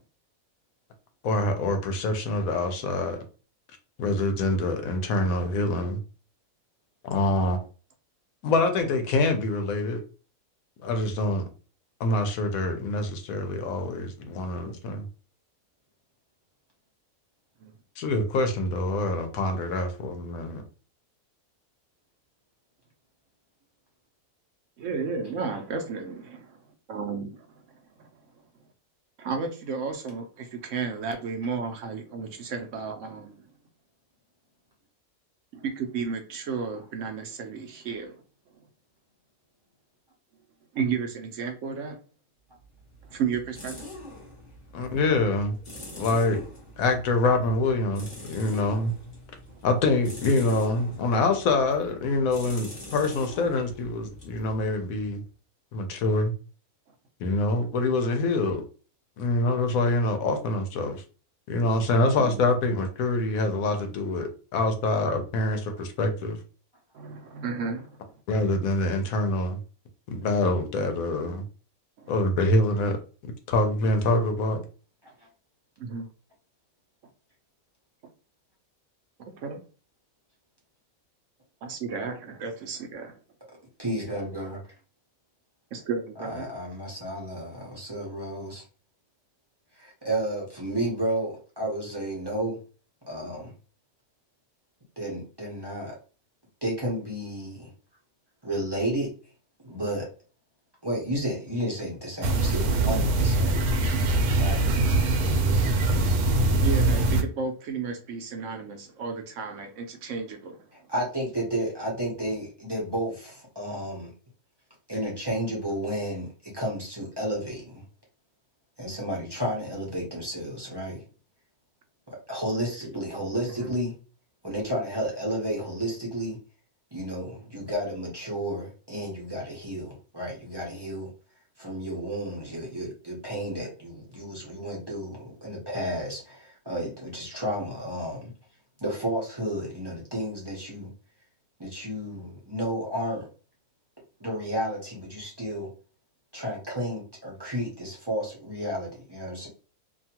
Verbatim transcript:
or or perception of the outside rather than the internal healing. Um, but I think they can be related. I just don't. I'm not sure they're necessarily always one and the same. It's a good question though. I gotta ponder that for a minute. Yeah, yeah, nah, definitely. Um, I want you to also, if you can, elaborate more on how you, on what you said about um, you could be mature but not necessarily healed. Can you give us an example of that from your perspective? Yeah, like actor Robin Williams. You know, I think you know on the outside, you know, in personal settings, he was you know maybe be mature. You know, but he wasn't healed. You know, that's why he ended up offing himself. You know what I'm saying? That's why I said I think maturity has a lot to do with outside appearance or perspective Mm-hmm. rather than the internal battle that uh or the healing that talk being talked about. Mm-hmm. Okay, I see that. I definitely see that. Peace, that girl. It's good. I, I masala. What's up, Rose? Uh, for me, bro, I would say no. Um, then they're not. They can be related, but wait, you said you didn't say the same. You said one is not. Yeah, like they could both pretty much be synonymous all the time, like interchangeable. I think that they, I think they, they're both um, interchangeable when it comes to elevating and somebody trying to elevate themselves, right? Holistically, holistically, when they're trying to elevate holistically, you know, you gotta mature and you gotta heal, right? You gotta heal from your wounds, your your the pain that you you, was, you went through in the past, uh, which is trauma, um, the falsehood, you know, the things that you that you know aren't the reality, but you still try to cling to or create this false reality. You know what I'm saying?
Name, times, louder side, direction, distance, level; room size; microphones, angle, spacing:
voice 1, 1.2-3.2 4.0-6.0 7.0-7.6 8.4-10.0 10.8-11.4 12.0-15.0 18.0-20.6 44.7-45.5 46.0-46.4 46.8-48.9 49.6-55.2 55.7-56.3 57.2-58.6 59.2-61.0 61.5-66.4 68.3-69.6 70.1-71.4 72.1-73.0 73.5-74.6, left 2 dB, 75° left, 1.0 m, -25 dB
voice 2, 24.8-26.6 26.9-27.5 28.0-28.1 29.2-33.4 35.5-38.2 40.7-42.0 43.1-43.9 49.5-49.6 62.2-62.4 66.9-68.0 72.0-72.2 75.8-76.1 79.3-79.6 81.6-83.2 85.7-86.5 106.6-110.6 123.6-123.7, right 5 dB, 70° right, 0.8 m, -33 dB
sound 1, 42.6-55.3, left 1 dB, 25° left, 0.7 m, -44 dB
voice 3, 83.8-84.6 86.2-88.6 89.8-92.6 93.1-93.5 95.0-96.0 96.6-97.7 98.4-99.1 99.6-100.1 100.8-103.6 104.4-104.7 110.7-114.1 114.9-117.8 118.8-121.0 122.3-123.9 124.4-126.4 126.9-131.1 131.6-138.3 138.8-140.9 141.6-143.3 144.2-145.7 146.3-149.5, equal, 25° right, 0.6 m, -32 dB
sound 2, 102.2-107.2, right 2 dB, 90° right, 1.1 m, -22 dB
2.7 x 2.3 x 2.8 m
omnidirectional pair, 1.5 m